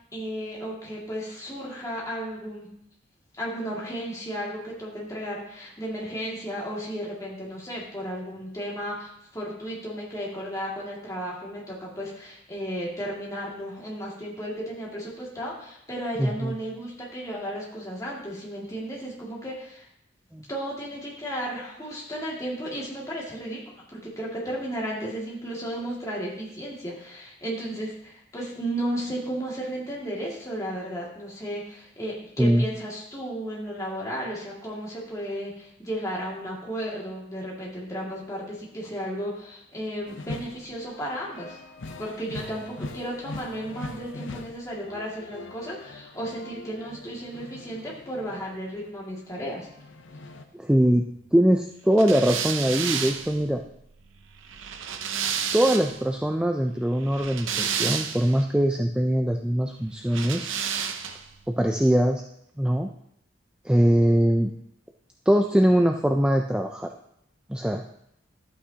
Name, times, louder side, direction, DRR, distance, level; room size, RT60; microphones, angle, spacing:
voice 1, 0.0-2.7 3.4-19.9 20.5-41.6 42.0-49.7, equal, 15° left, -5 dB, 2.1 m, -34 dB
voice 2, 16.2-16.6 20.3-20.4 32.4-32.6 50.5-51.1 51.3-53.6 55.5-60.5 61.5-62.2 62.6-62.9 63.6-64.5 65.3-66.9 67.5-67.8, equal, 5° right, 3 dB, 0.3 m, -22 dB
sound 1, 40.1-48.8 49.2-50.4, left 3 dB, 75° left, 0.7 m, -42 dB
sound 2, 52.0-56.1 57.0-58.4 60.1-61.3, right 7 dB, 80° right, 0.7 m, -31 dB
12.0 x 8.4 x 2.8 m, 0.75 s
head